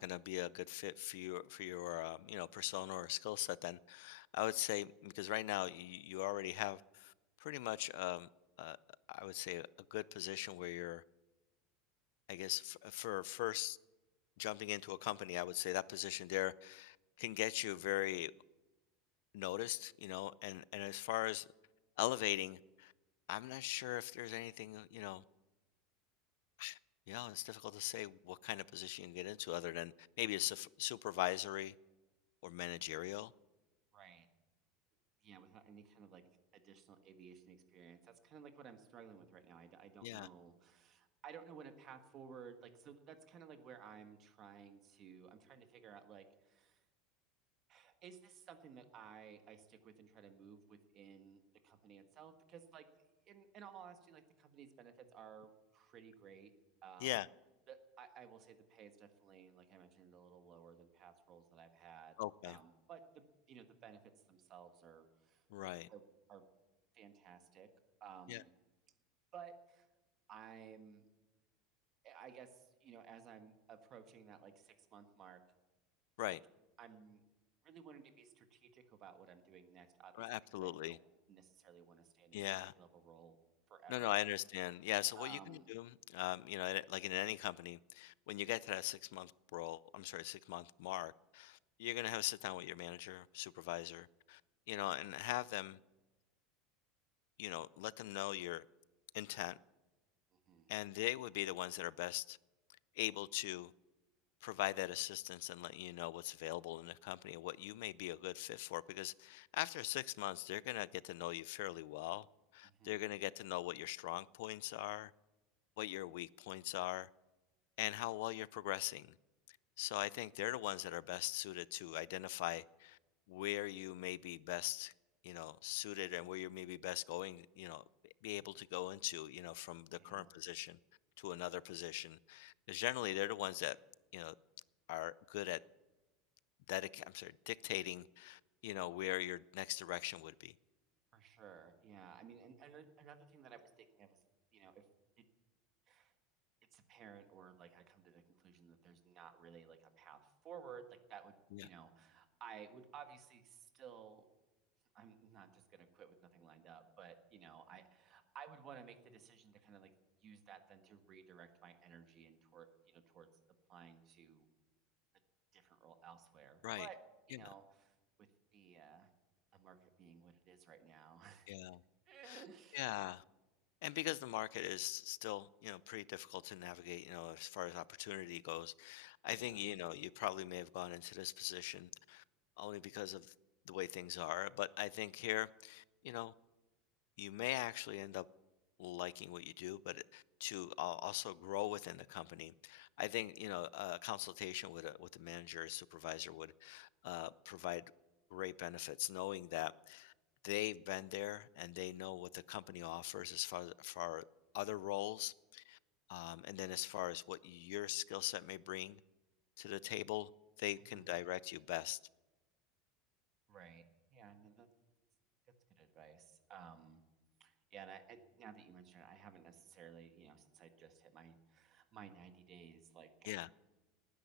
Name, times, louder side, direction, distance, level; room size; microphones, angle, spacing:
voice 1, 0.0-7.1 7.4-8.3 8.6-8.8 9.1-11.0 12.3-13.8 14.4-18.3 19.3-21.5 22.0-22.9 23.3-25.2 26.6-26.8 27.1-31.7 32.4-33.3 40.0-40.3 57.0-57.3 62.2-62.6 65.5-65.9 68.3-68.4 76.2-76.4 80.2-81.0 82.3-82.7 83.9-94.4 94.7-95.8 97.4-98.6 99.1-99.6 100.7-102.4 103.0-103.7 104.4-112.3 112.5-115.1 115.8-117.1 117.8-119.1 119.8-123.0 123.3-124.9 125.2-127.8 128.2-130.8 131.2-133.8 134.1-134.3 134.9-135.6 136.7-140.5 151.5-151.7 166.6-166.9 167.3-167.4 171.5-171.8 172.3-172.4 172.7-173.2 173.8-182.2 182.6-183.3 183.7-186.3 187.2-188.2 188.8-197.8 198.3-200.1 200.4-204.2 204.5-205.8 206.1-209.0 209.6-210.3 210.6-212.0 223.3-223.5, left 18 dB, 75° left, 0.4 m, -41 dB
voice 2, 33.9-34.3 35.2-36.2 36.5-46.8 47.7-52.8 53.2-56.5 56.8-57.2 57.7-62.2 62.4-64.0 64.3-65.4 65.9-66.0 66.3-66.4 66.9-67.7 68.0-68.5 69.3-69.9 70.3-71.0 72.0-75.4 76.3-76.4 76.8-77.2 77.6-80.3 80.6-81.0 81.3-83.4 83.7-84.2 85.1-85.7 100.3-100.7 112.6-113.0 130.0-130.3 141.1-144.2 144.5-144.8 145.2-145.3 145.9-146.1 146.7-154.2 154.9-159.9 160.2-163.3 163.7-164.4 165.5-167.0 167.3-169.1 169.5-171.5 172.1-172.9 179.3-179.6 210.9-211.1 213.5-213.8 214.1-214.7 215.8-217.0 217.4-223.3, right 7 dB, 30° right, 1.6 m, -57 dB
19.5 x 10.0 x 7.1 m
supercardioid pair, 170°, 0 cm